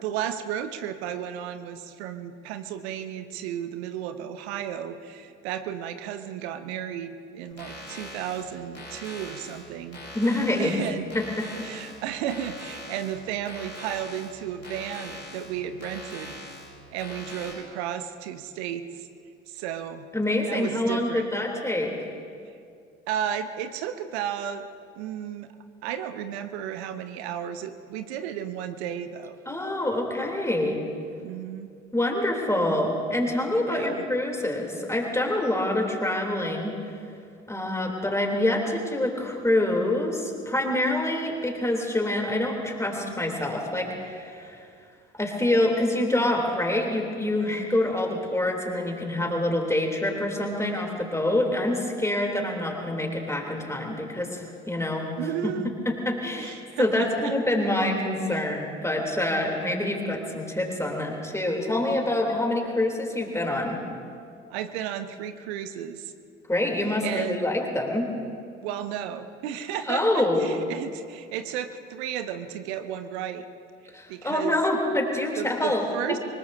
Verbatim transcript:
The last road trip I went on was from Pennsylvania to the middle of Ohio back when my cousin got married in like two thousand two or something. Nice. And, and the family piled into a van that we had rented and we drove across two states. So that Amazing. was How long different. did that take? Uh, it took about, mm, I don't remember how many hours. It, we did it in one day though. Oh, okay. Mhm. Wonderful. And tell me about your Yeah. cruises. I've done a lot of traveling, uh, but I've yet to do a cruise, primarily because, Joanne, I don't trust myself. Like, I feel, because you dock, right? You you go to all the ports and then you can have a little day trip or something off the boat. I'm scared that I'm not going to make it back in time because, you know. So that's kind of been my concern. But uh, maybe you've got some tips on that too. Tell me about how many cruises you've been on. I've been on three cruises Great, you must really and like them. well, no. Oh, it, it took three of them to get one right oh because no, but do the, the tell. first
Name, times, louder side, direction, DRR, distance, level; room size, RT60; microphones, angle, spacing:
voice 1, 0.0-10.0 10.6-11.1 11.6-16.3 16.9-19.1 19.5-20.1 20.5-21.3 22.5-22.6 23.1-24.6 25.0-25.5 25.8-29.4 31.2-31.7 33.6-34.0 55.2-55.7 56.4-57.3 58.3-58.4 64.5-66.1 67.0-67.4 68.6-73.4 74.1-74.6 75.4-76.2, right 10 dB, 65° right, 10 dB, 0.9 m, -33 dB
sound 1, 7.5-17.5, left 1 dB, 90° left, 4.2 m, -42 dB
voice 2, 10.1-10.7 11.1-11.4 20.1-21.9 29.5-30.8 31.9-36.7 37.5-44.6 45.2-55.1 55.4-55.5 55.8-63.8 66.5-68.1 69.9-70.5 73.9-75.8, left 1 dB, 10° left, 1 dB, 3.3 m, -26 dB
24.0 x 21.5 x 2.8 m, 2.4 s
figure-of-eight pair, 55°, 35 cm